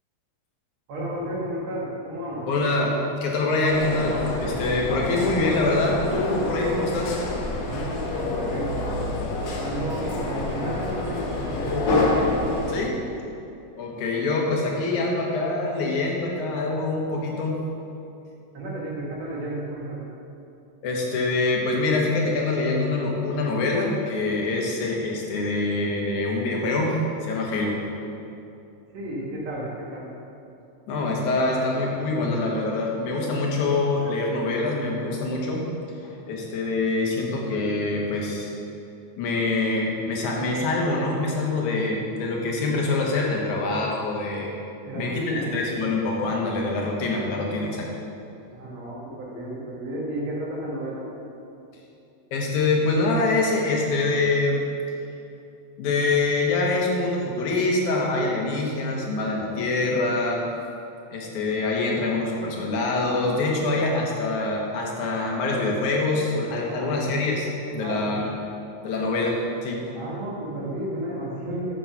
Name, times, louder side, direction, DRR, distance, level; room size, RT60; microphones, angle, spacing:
voice 1, 0.9-2.5 7.7-8.7 9.6-11.9 18.5-20.1 28.9-30.1 44.9-45.5 48.5-51.0 66.7-67.3 67.6-68.2 69.9-71.7, right 1 dB, 65° right, -5 dB, 2.8 m, -33 dB
voice 2, 2.5-7.2 12.7-13.0 13.8-17.6 20.8-27.0 27.2-27.8 30.9-35.6 36.0-38.5 39.2-44.5 44.9-47.9 52.3-54.6 55.8-60.4 61.1-67.5 67.7-68.3 68.8-69.8, left 2 dB, 85° left, -1 dB, 2.7 m, -25 dB
cafetería planta alta, 3.7-12.8, left 2 dB, 60° left, 1.2 m, -27 dB
8.5 x 6.1 x 5.7 m, 2.7 s
omnidirectional pair, 3.3 m